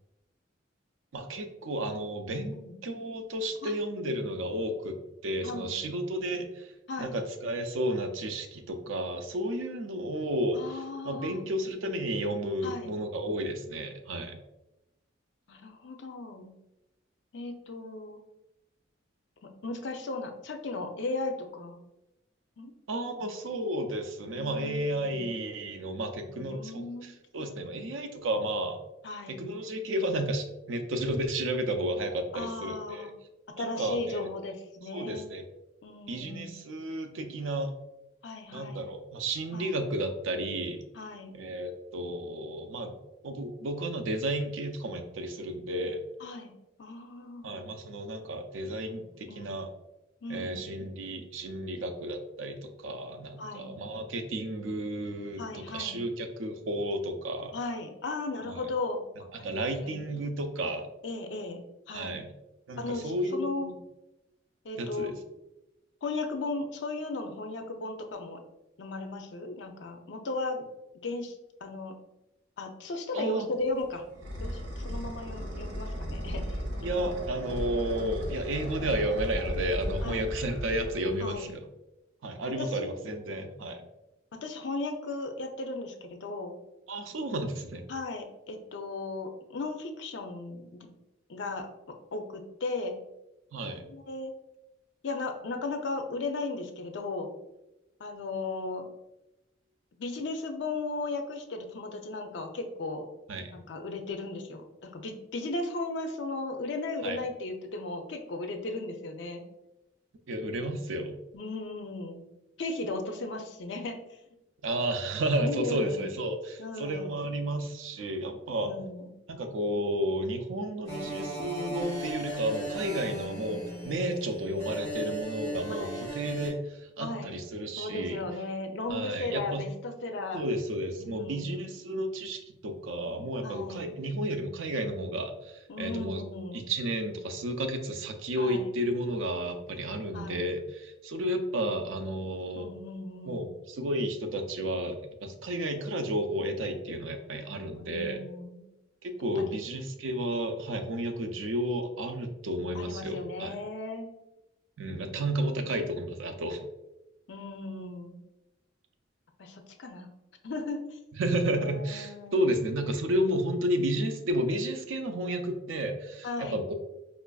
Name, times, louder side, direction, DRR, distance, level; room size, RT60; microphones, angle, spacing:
voice 1, 1.1-2.6 2.8-6.7 7.0-14.4 22.9-28.8 29.3-33.1 33.6-34.3 34.9-35.5 36.1-37.7 38.5-40.8 41.3-43.0 43.2-46.0 47.4-49.7 50.3-57.5 58.4-58.7 59.3-60.9 61.9-62.3 62.7-63.8 64.8-65.2 73.1-73.5 76.8-81.6 82.2-83.8 86.9-87.8 93.5-93.9 103.3-103.5 107.0-107.2 110.3-111.1 114.6-118.7 119.3-128.2 128.9-129.6 130.3-136.2 136.5-142.7 143.3-148.2 149.0-153.6 154.8-156.6 161.1-166.7, right 1 dB, 90° right, 6 dB, 0.5 m, -32 dB
voice 2, 5.4-5.8 6.9-7.2 10.5-11.4 12.6-12.9 15.5-16.5 17.3-18.2 19.4-21.8 22.6-22.7 23.2-23.6 24.3-25.2 26.3-27.1 29.0-29.4 32.3-33.1 33.6-35.3 35.8-36.5 38.2-38.9 39.5-39.8 40.9-41.3 46.2-46.5 46.8-47.5 49.3-49.6 50.2-50.6 53.4-53.7 55.4-56.0 57.5-59.0 59.3-59.9 61.0-62.2 62.8-63.8 64.6-65.1 66.0-68.4 68.8-70.6 71.0-71.4 71.6-71.9 72.6-74.0 74.4-77.1 80.0-80.2 81.2-81.5 82.6-82.9 84.4-86.6 87.9-90.9 91.3-91.7 92.1-93.0 93.9-94.3 95.0-97.3 98.0-98.8 100.0-103.1 103.5-109.4 111.3-112.2 112.6-114.0 115.4-116.1 116.6-117.3 118.5-119.1 125.7-126.0 127.0-127.3 127.8-130.4 131.0-131.7 133.4-133.9 135.7-136.7 138.4-138.7 140.1-140.4 142.6-143.5 147.9-148.6 149.4-149.5 152.7-154.1 155.5-155.8 157.3-158.2 159.4-160.1 160.4-161.0 161.5-162.5 166.2-166.6, left 2 dB, 65° left, 5 dB, 0.5 m, -36 dB
sound 1, 73.6-81.5, equal, 65° right, 0.8 m, -36 dB
sound 2, 120.8-126.5, right 1 dB, 35° right, 1.3 m, -37 dB
4.8 x 2.4 x 2.3 m, 0.94 s
head